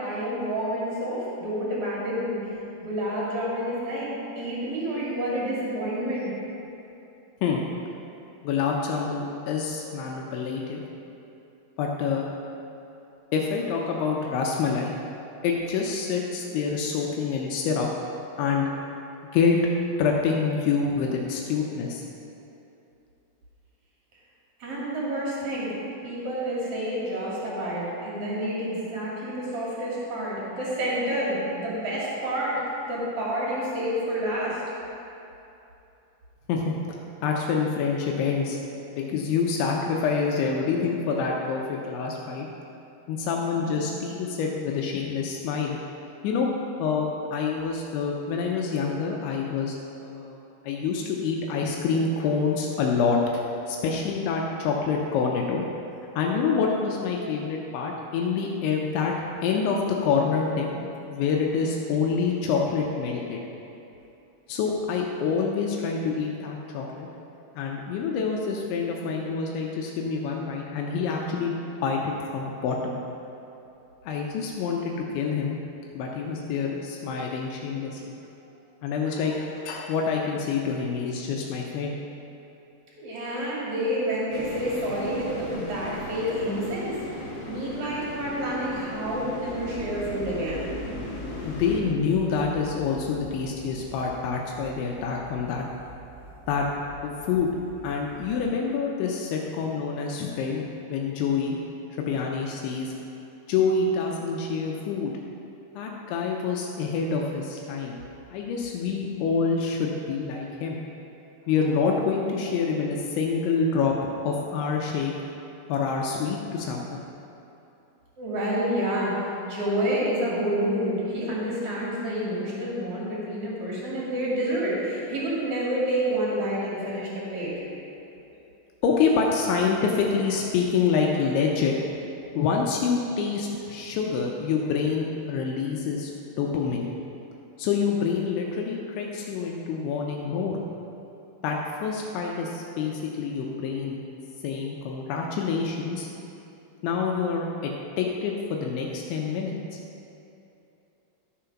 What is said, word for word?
five moments of don't matter if gulab jamun is like eat me or you are a disappointment. Hmm. Gulab jamun is manipulative, but uh, if I talk about rasmalai, it just sits there soaking in syrup and guilt tripping you with its cuteness. And the worst thing, people will say just a bite and then eat exactly the softest part, the center, the best part, the part you saved for last. That's when friendship ends because you sacrificed everything for that perfect last bite and someone just steals it with a shameless smile. You know, uh, I was uh, when I was younger, I was uh, I used to eat ice cream cones a lot, especially that chocolate cornetto. And you know what was my favorite part? In the end, that end of the corner tip where it is only chocolate melted. So I always try to eat that chocolate. And you know, there was this friend of mine who was like, just give me one bite. And he actually bite it from bottom. I just wanted to kill him, but he was there smiling shamelessly. And I was like, what I can say to him? He's just my friend. Yeah, they when they say sorry, that fake innocence. Meanwhile, you are planning how to never share food again. They knew that is also the tastiest part. That's why they attack on that that food. And you remember this sitcom known as Friend when Joey Tribbiani says Joey doesn't share food. That guy was ahead of his time. I guess we all should be like him. We are not going to share even a single drop of our shake or our sweet to someone. Well, yeah, Joy is a good mood. He understands the emotional bond between a person and their dessert. He would never take one bite and finish the plate. Okay, but scientifically speaking, like legit, once you taste sugar, your brain releases dopamine. So your brain literally tricks you into wanting more. That first bite is basically your brain saying, congratulations, now you're addicted for the next ten minutes.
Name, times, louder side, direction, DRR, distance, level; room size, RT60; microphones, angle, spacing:
voice 1, 0.0-4.1 4.3-6.3 24.6-25.7 26.0-34.6 83.0-90.7 118.2-127.7, equal, 45° right, -6 dB, 2.2 m, -29 dB
voice 2, 8.4-10.8 11.8-12.3 13.3-14.9 15.4-17.9 18.4-18.7 19.3-19.6 20.0-22.0 36.5-36.8 37.2-38.6 38.9-42.5 43.1-45.8 46.2-46.5 46.8-49.8 50.0-50.4 50.6-53.2 53.7-55.6 56.2-63.4 64.5-67.1 67.6-73.0 74.1-75.6 75.9-78.1 78.8-82.0 91.5-95.7 96.5-96.7 97.0-97.5 97.8-100.6 100.9-101.6 102.0-102.9 103.5-105.1 105.8-108.0 108.3-110.8 111.5-113.9 114.2-115.1 115.7-117.1 128.8-131.8 132.3-136.1 136.4-136.9 137.6-140.6 141.4-144.0 144.4-146.1 146.8-149.8, left 5 dB, 80° left, -1 dB, 2.9 m, -27 dB
sound 1, 84.3-91.8, left 1 dB, 55° left, 2.9 m, -37 dB
sound 2, 89.5-98.5, right 1 dB, 80° right, 3.0 m, -45 dB
13.5 x 5.1 x 5.8 m, 2.8 s
omnidirectional pair, 5.7 m